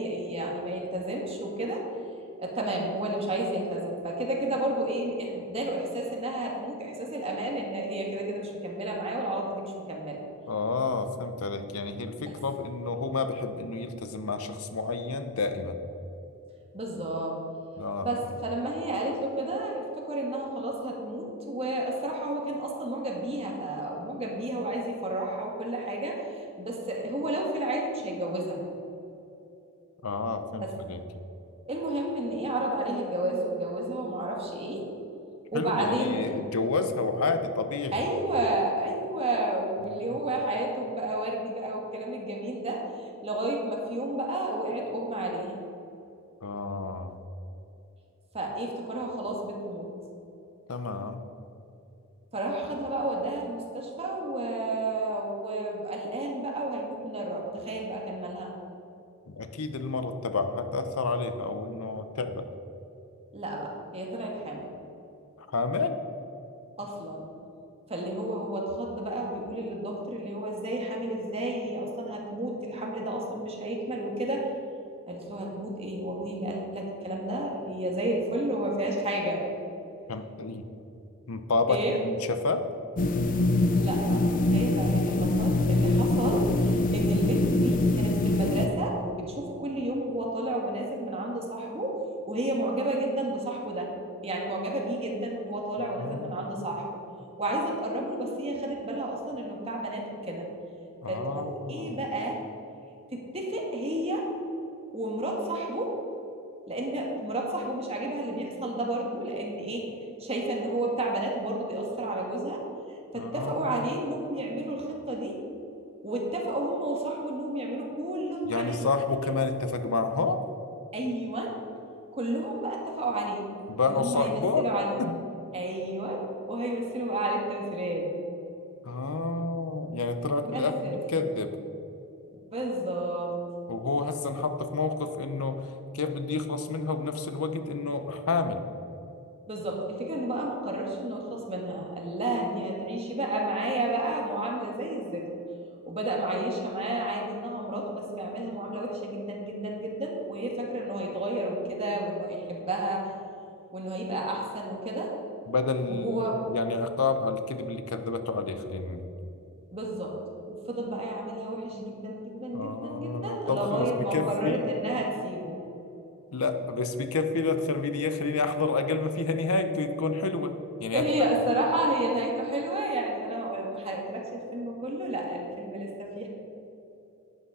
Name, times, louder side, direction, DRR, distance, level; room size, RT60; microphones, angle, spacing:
voice 1, 0.0-1.8 2.4-10.2 16.7-17.4 18.0-28.6 30.6-30.7 31.7-34.8 35.5-36.3 37.9-45.6 48.3-49.8 52.3-58.5 63.3-64.7 66.8-67.2 67.9-74.5 75.1-79.5 81.7-82.0 83.7-92.0 92.3-93.9 94.2-97.0 97.4-100.4 101.1-102.4 103.1-104.3 104.9-105.9 106.7-109.8 110.2-112.6 113.1-115.3 116.0-118.8 120.9-121.6 122.1-123.5 123.8-125.0 125.5-128.1 130.5-131.0 132.5-133.3 139.5-145.2 145.9-153.1 153.7-155.1 155.9-156.4 159.7-160.2 160.5-165.6 170.9-176.3, right 1 dB, 30° right, -1 dB, 1.7 m, -31 dB
voice 2, 10.5-15.8 17.8-18.1 30.0-31.0 35.5-37.9 39.8-40.1 46.4-47.2 50.7-51.2 59.3-62.5 65.5-66.0 80.1-80.7 81.3-82.6 95.8-96.4 101.0-102.0 113.2-113.9 118.5-120.4 123.7-124.7 125.0-125.2 128.8-131.6 133.7-135.6 135.9-138.6 155.5-159.1 162.5-164.6 166.3-171.3, left 4 dB, 85° left, 9 dB, 0.8 m, -29 dB
sound 1, 83.0-88.7, left 2 dB, 40° left, 0.5 m, -24 dB
11.5 x 8.3 x 4.9 m, 2.9 s
head